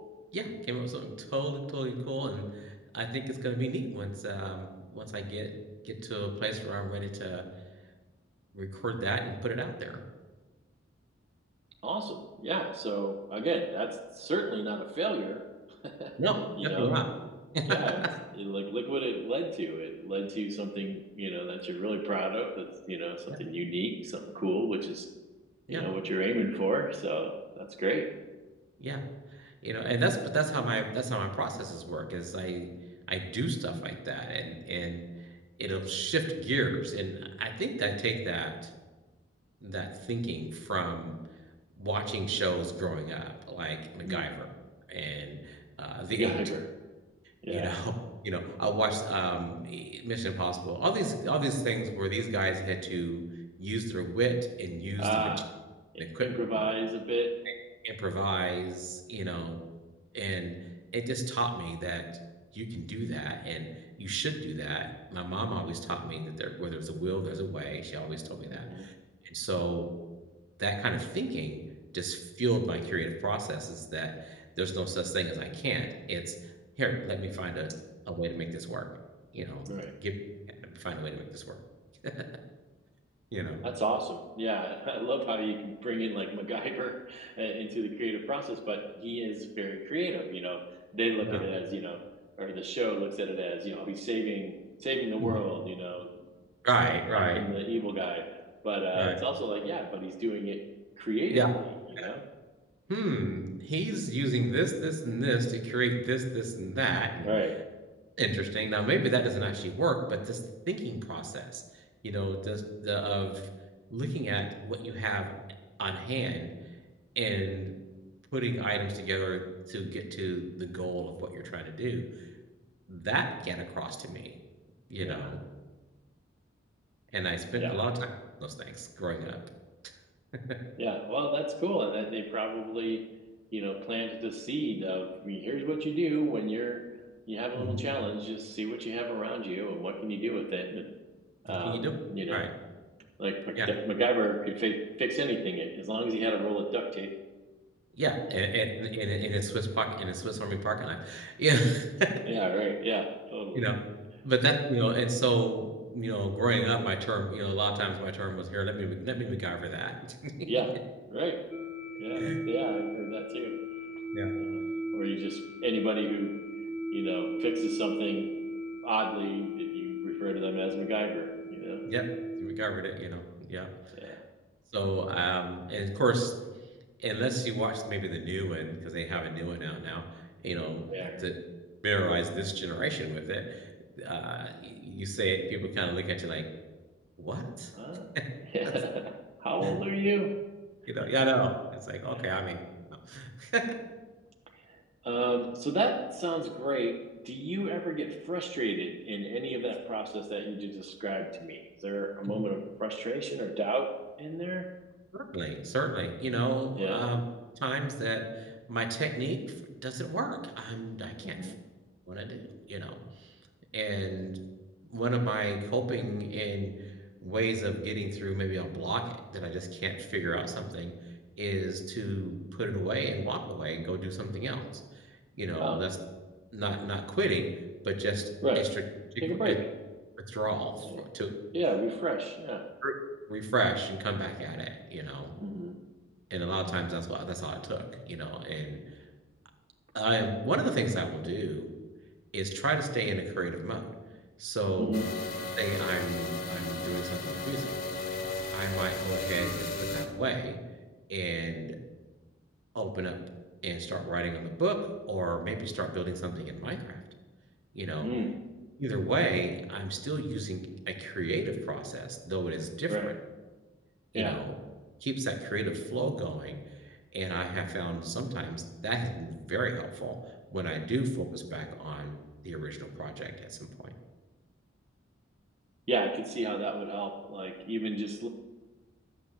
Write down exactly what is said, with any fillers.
Yeah, came up with something totally, totally cool, and I think it's gonna be neat once, um, once I get get to a place where I'm ready to record that and put it out there. Awesome. Yeah. So again, that's certainly not a failure. No, You definitely know? not. Yeah, it's it, like look what it led to. It led to something, you know, that you're really proud of. That's, you know, Yeah, something unique, something cool, which is, you yeah, know, what you're aiming for. So that's great. yeah. You know, and that's but that's how my that's how my processes work is I I do stuff like that and and it'll shift gears, and I think I take that that thinking from watching shows growing up, like Mm. MacGyver and, uh, The A-Team. MacGyver. You Yeah. know you know, I watched, um, e Mission Impossible, all these all these things where these guys had to use their wit and use the mach Ah, i- equipment, improvise a bit. improvise, you know, and it just taught me that you can do that and you should do that. My mom always taught me that there where there's a will, there's a way. She always told me that. Mhm. And so that kind of thinking just fueled my creative processes that there's no such thing as I can't. It's here, let me find a, a way to make this work. You know, Right. give let me find a way to make this work. you know. That's awesome. Yeah, I love how you can bring in like MacGyver uh, into the creative process, but he is very creative. You know, they look at Yeah. it as, you know, or the show looks at it as, you know, he's saving saving the Mhm. world. You know, Right, right, stopping the evil guy. But uh, right. it's also like, yeah, but he's doing it Yeah. creatively. You know, Hmm. He's using this, this, and this to create this, this, and that. right? Interesting. Now, maybe that doesn't actually work, but this thinking process, you know, does the of looking at what you have on hand and putting items together to get to the goal of what you're trying to do, that get across to me, you Yeah, know. And I spent a yeah. lot of time on those things growing up. Yeah, well, that's cool, and that they probably, you know, planted the seed of, I mean, here's what you do when you're you have a little Mhm. challenge, just see what you have around you and what can you do with it. And, What can you um, do? you know, Right. like Mac- Yeah. MacGyver could fi- fix anything as long as he had a roll of duct tape. Yeah. And, and, and in a Swiss pocket, in a Swiss Army parking lot. Yeah. Yeah, right. Yeah, You totally. know, but that you know, and so, you know, growing up, my term, you know, a lot of times my term was, "Here, let me let me MacGyver that." Yeah, right. Yeah, yeah, I've heard that too. Yeah. Um, or you just anybody who, you know, fixes something oddly that you refer to them as MacGyver. You know. Yep, MacGyvered it, you know, yeah. Yeah. So, um, and of course, unless you watch maybe the new one, because they have a new one out now, you know, Yeah. to mirrorize this generation with it, uh, y you say it, people kinda look at you like, "What?" Huh? Yeah. How old are you? You know? Yeah, I know. It's like, "Okay, I mean" Um, so that sounds great. Do you ever get frustrated in any of that process that you just described to me? Is there a moment of frustration or doubt in there? Certainly, certainly. You know, Yeah. um, times that my technique f doesn't work. I'm I can't f Hmm. what I do, you know? And one of my coping in ways of getting through maybe a block that I just can't figure out something is to put it away and walk away and go do something else. You know, that's Oh, not not quitting, but just a right. strategic Take a a break. withdrawal Yeah. for to Yeah, refresh. Yeah. re refresh and come back at it, you know? Hmm. And a lot of times that's what that's all it took, you know? And I one of the things I will do is try to stay in a creative mode. So, Hmm. say I'm I'm doing something with music, I might go ahead and put that away and open up and start writing on the book or maybe start building something in Minecraft. You know, Mm. either way, I'm still using a creative process, though it is different, Right. you Yeah. know, keeps that creative flow going. And I have found sometimes that has been very helpful when I do focus back on the original project at some point. Yeah, I can see how that would help. Like even just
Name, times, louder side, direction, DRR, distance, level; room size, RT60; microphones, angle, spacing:
voice 1, 0.3-5.5 5.8-7.4 8.5-10.0 16.2-16.3 16.6-17.0 17.5-17.8 23.3-23.4 25.7-25.8 28.8-29.0 29.3-32.7 33.1-35.3 35.6-38.7 39.6-41.1 41.8-44.5 44.9-46.4 47.4-47.9 48.2-53.2 53.6-55.3 56.0-56.3 57.4-57.5 57.8-59.6 60.1-60.5 60.9-62.0 62.5-63.7 64.0-68.9 69.2-69.9 70.6-71.6 71.9-76.5 76.8-77.7 78.1-78.8 79.3-79.6 80.0-80.1 80.6-81.6 82.0-82.1 83.3-83.6 91.2-91.4 95.2-95.3 96.6-97.4 98.9-99.1 101.3-101.5 102.0-102.1 102.9-107.3 108.2-110.4 110.7-111.6 112.0-113.4 113.9-115.3 115.8-116.5 117.1-117.7 118.3-119.4 119.7-122.3 122.9-124.3 124.9-125.4 127.1-127.9 128.4-129.4 137.5-137.8 141.5-141.9 142.3-142.5 143.6-143.7 148.0-152.1 153.5-153.7 154.2-160.3 162.1-162.4 164.1-164.3 171.8-172.0 172.4-173.2 173.5-173.7 174.0-174.2 174.7-176.3 177.0-180.9 181.2-181.3 181.8-183.7 184.0-186.4 187.2-187.7 189.6-189.7 190.9-191.5 191.9-192.6 192.9-193.6 205.1-207.2 207.6-211.5 212.1-212.4 212.7-213.0 213.7-214.3 214.9-216.9 217.2-219.0 219.3-220.9 221.4-224.7 225.4-225.9 226.5-227.5 227.8-228.3 229.4-229.5 230.3-231.3 232.8-232.9 233.3-235.3 236.3-238.8 239.9-241.7 242.3-243.9 244.4-245.1 245.5-247.7 248.5-250.6 251.1-251.8 252.7-253.1 253.6-254.8 255.1-257.0 257.7-258.1 258.8-260.6 260.9-263.1 264.1-264.5 265.0-266.6 267.1-270.1 270.5-272.2 272.4-273.7, right 2 dB, 85° right, 5 dB, 1.6 m, -32 dB
voice 2, 11.8-15.4 15.8-16.1 16.6-16.9 17.7-18.0 18.4-25.1 25.7-28.1 44.0-44.3 46.2-46.6 47.4-47.8 55.0-55.5 56.2-57.3 68.5-68.9 79.7-79.9 83.6-90.6 90.9-92.0 92.4-96.1 97.1-100.6 101.0-101.4 102.0-102.2 107.2-107.5 125.0-125.3 127.6-127.7 130.8-133.0 133.5-136.8 137.3-140.9 141.4-141.8 142.1-142.4 143.2-147.1 152.3-153.6 160.5-160.7 161.1-161.4 162.0-163.5 164.4-166.4 166.9-168.3 168.8-171.8 174.0-174.2 180.9-181.3 187.7-188.1 188.5-189.1 189.4-190.3 192.1-192.2 194.7-194.8 195.0-197.0 197.2-203.9 204.2-204.6 206.8-207.0 211.2-211.6 225.6-225.8 228.4-228.6 229.2-229.6 230.9-231.0 231.5-232.6 235.4-235.8 244.8-245.1 258.0-258.3 262.9-263.1 264.1-264.4 275.9-278.3, right 2 dB, 35° right, 4 dB, 1.1 m, -32 dB
sound 1, 161.5-172.5, left 1 dB, 5° right, 0.6 m, -36 dB
sound 2, 244.9-250.1, left 2 dB, 50° left, 1.7 m, -35 dB
12.5 x 8.6 x 7.4 m, 1.2 s
head